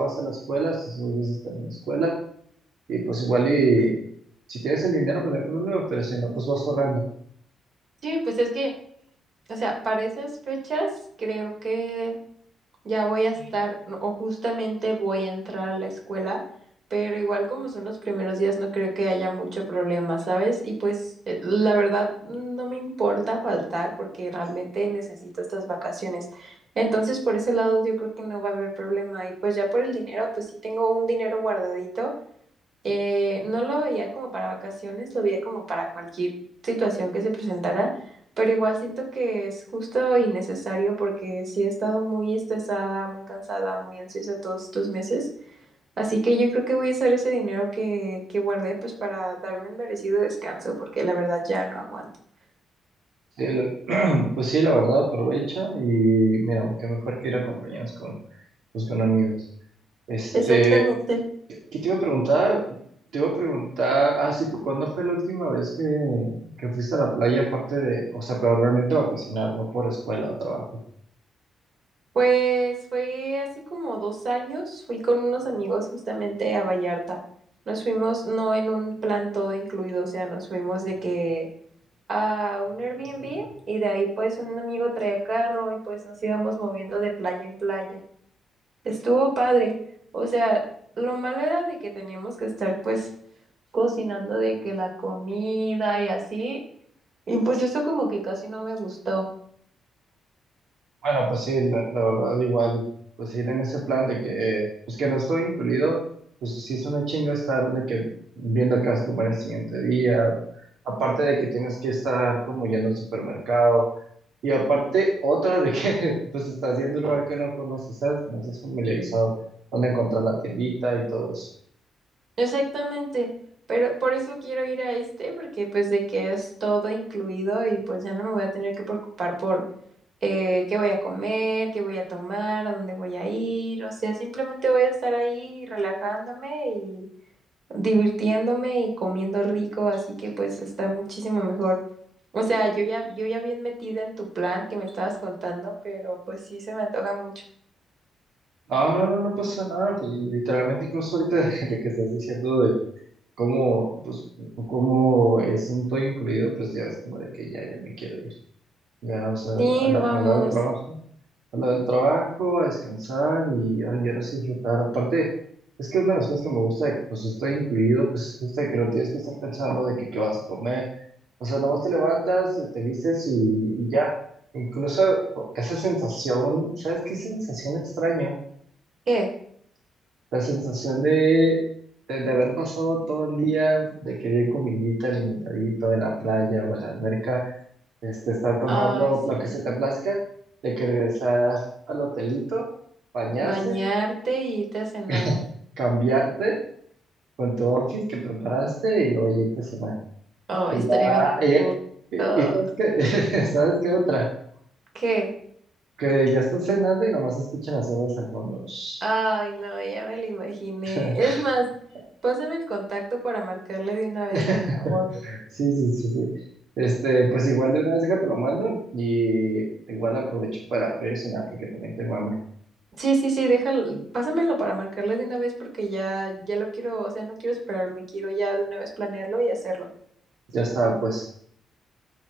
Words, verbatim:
vas a la escuela, estás dos veces estar en la escuela, y pues igual y si tienes el dinero, pues no nuevo, pero si no, pues vas corriendo. Sí, pues es que, o sea, para esas fechas creo que ya voy a estar, no, o justamente voy a entrar a la escuela, pero igual como son los primeros días no creo que haya mucho problema, ¿sabes? Y pues eh, la verdad no me importa faltar porque realmente necesito estas vacaciones. Entonces por ese lado yo creo que no va a haber problema. Y pues ya por el dinero, pues sí tengo un dinero guardadito. Eh, no lo veía como para vacaciones, lo veía como para cualquier situación que se presentara, pero igual siento que es justo y necesario porque sí he estado muy estresada, muy cansada, muy ansiosa todos estos meses. Así que yo creo que voy a usar ese dinero que, que guardé pues para darme un merecido descanso porque la verdad ya no aguanto. Sí, la- pues sí, la verdad, aprovecha y mira, qué mejor que ir acompañados con, pues, con amigos. Este, Exactamente. ¿qué te iba a preguntar? Te iba a preguntar, ah, sí, ¿cuándo fue la última vez que, que fuiste a la playa aparte de, o sea, pero realmente vacacionar, no por escuela o trabajo? Pues fue hace como dos años, fui con unos amigos justamente a Vallarta. Nos fuimos no en un plan todo incluido, o sea, nos fuimos de que a un Airbnb y de ahí pues un amigo traía carro y pues nos íbamos moviendo de playa en playa. Estuvo padre, o sea, lo malo era de que teníamos que estar pues cocinando de que la comida y así, y pues eso como que casi no me gustó. Bueno, pues sí, la, la verdad, igual, pues ir en ese plan de que, eh, pues que no estoy incluido, pues sí es una chinga estar de que viendo qué vas a comer el siguiente día, aparte de que tienes que estar como yendo al supermercado, y aparte otra de que pues estás haciendo un lugar que no conoces, ¿sabes? No estás familiarizado, dónde encontrar la tiendita y todo eso. Exactamente, pero por eso quiero ir a este, porque pues de que es todo incluido y pues ya no me voy a tener que preocupar por eh, qué voy a comer, qué voy a tomar, a dónde voy a ir, o sea, simplemente voy a estar ahí relajándome y divirtiéndome y comiendo rico, así que pues está muchísimo mejor. O sea, yo ya, yo ya bien metida en tu plan que me estabas contando, pero pues sí se me antoja mucho. No, no, no, no pasa nada. Y literalmente, incluso ahorita de que estás diciendo de cómo, pues, cómo es un todo incluido, pues ya es como de que ya, ya me quiero ir. Ya, o sea, a Sí, la, a la del vamos. trabajo, a la del trabajo, a descansar y ay, ahora sí disfrutar. Aparte, es que una de las cosas que me gusta de que pues estoy incluido, pues es justo de que no tienes que estar pensando de que qué vas a comer. O sea, nomás te levantas, te vistes y, y ya. Incluso esa sensación, ¿sabes qué sensación extraña? ¿Qué? La sensación de, de, de haber pasado todo el día, de querer comidita, alimentadito en la playa o en la alberca, este, estar Ay, tomando lo que se sí. te plazca, de que regresar al hotelito, bañarse, Bañarte y irte a cenar. cambiarte con tu outfit que preparaste y luego irte a cenar. Oh, Y estaría bien ya, eh, y, y sabes puto. qué, ¿sabes qué otra? ¿Qué? Que ya estás cenando y nomás escuchan las olas al fondo. Ay, no, ya me lo imaginé. Es más, pásame el contacto para marcarle de una vez, por favor. Sí, sí, sí, sí. Este, pues igual de una vez que te lo mando y igual aprovecho para presionar porque también tengo hambre. Sí, sí, sí, déjalo, pásamelo para marcarle de una vez porque ya, ya lo quiero, o sea, no quiero esperarme, quiero ya de una vez planearlo y hacerlo. Ya está, pues.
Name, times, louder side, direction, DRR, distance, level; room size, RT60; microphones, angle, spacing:
voice 1, 0.0-2.1 2.9-4.0 4.5-7.0 53.4-58.1 58.7-59.4 60.1-60.8 61.7-62.6 63.1-70.6 83.2-83.3 101.0-102.8 103.2-106.0 106.4-108.0 108.4-110.3 110.8-113.9 114.4-119.3 119.7-121.5 148.7-152.8 153.4-158.3 159.0-161.0 161.5-165.3 165.8-170.9 171.4-174.1 174.5-178.3 180.3-181.6 182.1-187.5 188.0-190.2 190.6-191.6 191.9-192.7 193.1-193.8 195.1-195.4 195.8-196.5 197.4-200.0 200.7-201.6 202.1-204.3 206.0-209.0 210.8-211.4 214.3-214.8 215.3-216.3 216.8-222.4 230.5-231.2, right 3 dB, 80° right, -2 dB, 2.3 m, -24 dB
voice 2, 8.0-8.7 9.5-10.9 11.2-12.1 12.8-16.4 16.9-32.1 32.8-36.3 36.6-37.9 38.4-45.3 46.0-52.1 60.3-61.2 72.1-77.2 77.7-81.5 82.1-88.0 88.8-89.7 90.1-90.6 91.0-93.1 93.7-96.6 97.3-99.3 122.4-123.3 123.7-129.6 130.2-137.0 137.7-141.8 142.3-147.3 159.6-160.5 179.1-179.3 188.7-189.5 193.4-195.4 200.5-201.2 201.6-201.7 202.2-202.5 204.9-205.3 209.0-211.6 212.2-215.1 223.0-229.9, right 2 dB, 50° right, 1 dB, 3.1 m, -26 dB
13.0 x 4.7 x 4.8 m, 0.63 s
cardioid pair, 125°, 0 cm